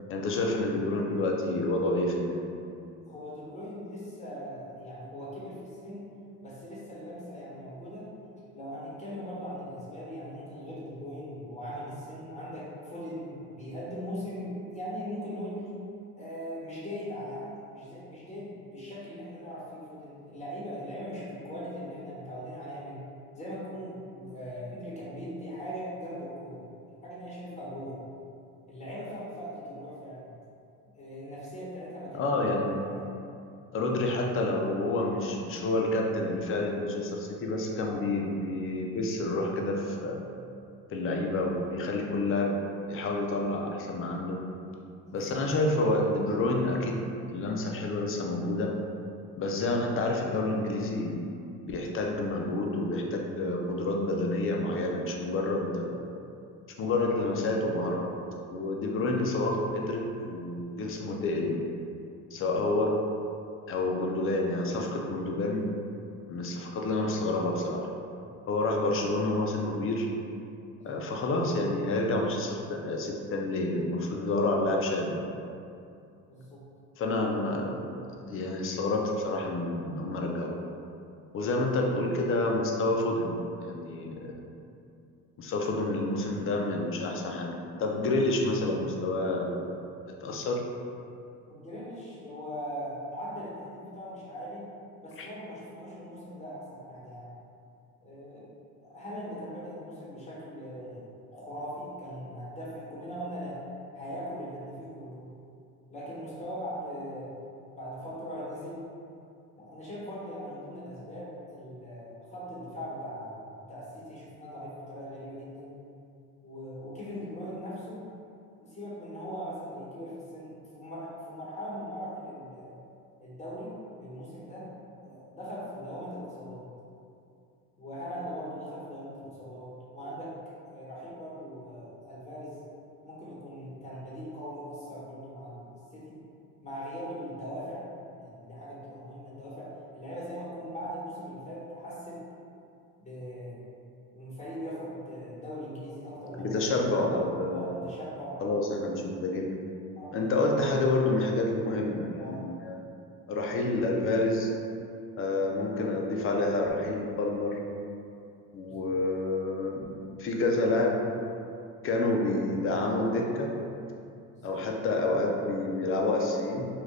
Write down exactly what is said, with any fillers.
انت شايف ان دي بروين دلوقتي وضعه ايه في النادي؟ هو دي بروين لسه، يعني هو كبر في السن بس لسه اللمسة يعني موجودة. لو هنتكلم برضو عن الأسباب، يعني ممكن غير دي بروين وعامل السن، عندك فودن بيقدم موسم يعني ممكن نقول آه، مش جيد على حد، مش زي مش جيد بالشكل اللي احنا نعرف فيه فودن. اللعيبة اللعيبة مش بالكواليتي اللي احنا متعودين عليها منه. زي ما تكون آه، إنري كان بيدي حاجة جنب الكورة، الحاجة اللي أنا شايفها الروح. اللعيبة فق- فقدت الروح فعلا. آه، النفسية بتاعتها بقت اه يعني ضعيفة. رودري حتى لو هو مش مش هو الكابتن الفعلي لمانشستر سيتي، بس كان بي بيبث الروح كده في في اللعيبه، وبيخلي كل لاعب يحاول يطلع احسن ما عنده. دي بس انا حقيقة. شايف هو دي بروين اكيد اللمسه الحلوه لسه موجوده، بس زي ما انت عارف الدوري الانجليزي بيحتاج مجهود وبيحتاج قدرات بدنيه معينه، مش مجرد مش مجرد لمسات ومهارات. ودي بروين اصاباته كترت وجسمه تقل، سواء هو او جندوجان. يعني صفقه جندوجان من الصفقات اللي انا مستغربها بصراحه. هو راح برشلونه وهو سنه كبير، آه، فخلاص يعني هيرجع مانشستر تا- سيتي تاني ليه؟ المفروض يدوروا على لاعب شاب بقى. بالظبط. فانا ما يعني استغربت بصراحه ان هم رجعوه. وزي ما انت بتقول كده مستوى فودن، يعني مستوى فودن الموسم ده م- مش احسن حاجه. طب جريليش مثلا مستواه اتأثر؟ جريليش هو معدل التهديف بتاعه مش عالي، بس برضه ما شفناهوش الموسم ده احسن حاجه يعني. أه، هالاند كان بادئ الموسم بشكل آه، خرافي، كان هداف، كلنا قلنا ده هياكل الهدافين كلهم. لكن مستواه بعد آه، بعد فتره نزل. انا شايف برضه يعني من ضمن الاسباب ال- خط الدفاع بتاع بتاع السيتي شفناه ضعيف بطريقه غريبه جدا. و- وكيفن دي بروين نفسه، سيبك من ان هو مثلا كبر في السن، في مر- في مرحله من مراحل ال- الدوري الموسم ده آه، دخل في دوامه الاصابات. وهالاند برضو دخل في دوامه الاصابات، وعندك آه، رحيل برضو آه، الفاريز ممكن يكون كان بديل قوي يؤثر برضو مع السيتي، مع غياب الدوافع. يعني دي حاجه بتبقى مهمه، الدوافع. اللعيبه زي ما تكون بعد الموسم اللي فات حست ب- الفريق بياخد الدوري الانجليزي اكتر منهم. بتشبع او اه بتشبع. خلاص احنا مش محتاجين. اه. انت قلت حاجه برضو من الحاجات المهمه، يعني رحيل الفاريز. آه، ممكن اضيف عليها رحيل بالمر، بالظبط. وفي كذا لاعب كانوا بيدعموا الدكه او حتى اوقات بي- بيلعبوا اساسيين.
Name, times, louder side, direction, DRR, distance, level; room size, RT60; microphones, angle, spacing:
voice 1, 0.1-2.4 32.2-32.8 33.7-40.2 40.9-42.6 42.9-44.4 45.1-47.1 47.3-48.8 49.4-51.2 51.6-56.0 56.8-58.1 58.5-61.6 62.3-63.0 63.7-65.7 66.3-67.9 68.5-70.1 70.8-75.3 77.0-77.9 78.3-80.5 81.3-84.3 85.4-87.5 87.8-89.7 90.2-90.7 95.2-95.3 146.4-147.8 148.4-149.5 150.1-152.8 153.3-154.5 155.2-157.6 158.5-159.8 160.2-161.0 161.8-163.5 164.4-166.7, left 2 dB, 30° left, 0 dB, 0.4 m, -29 dB
voice 2, 3.1-6.1 6.4-8.1 8.5-15.7 16.2-23.0 23.3-28.0 28.7-30.3 30.9-32.3 32.8-33.0 37.9-38.1 45.1-45.3 56.8-57.6 58.9-59.0 70.8-71.0 76.3-76.6 84.1-84.3 91.5-94.7 95.0-97.3 98.0-98.5 98.8-103.6 103.9-105.2 105.9-107.4 107.7-108.8 109.6-115.7 116.4-118.0 118.6-122.8 123.2-124.7 125.0-126.7 127.8-130.3 130.7-132.6 133.0-136.2 136.6-137.9 138.2-142.2 143.0-143.6 144.1-146.6 147.5-148.4 149.9-150.5 152.2-152.4 158.6-158.9 164.3-164.6, equal, 15° left, -8 dB, 1.1 m, -40 dB
2.5 x 2.4 x 3.3 m, 2.5 s
supercardioid pair, 85°, 43 cm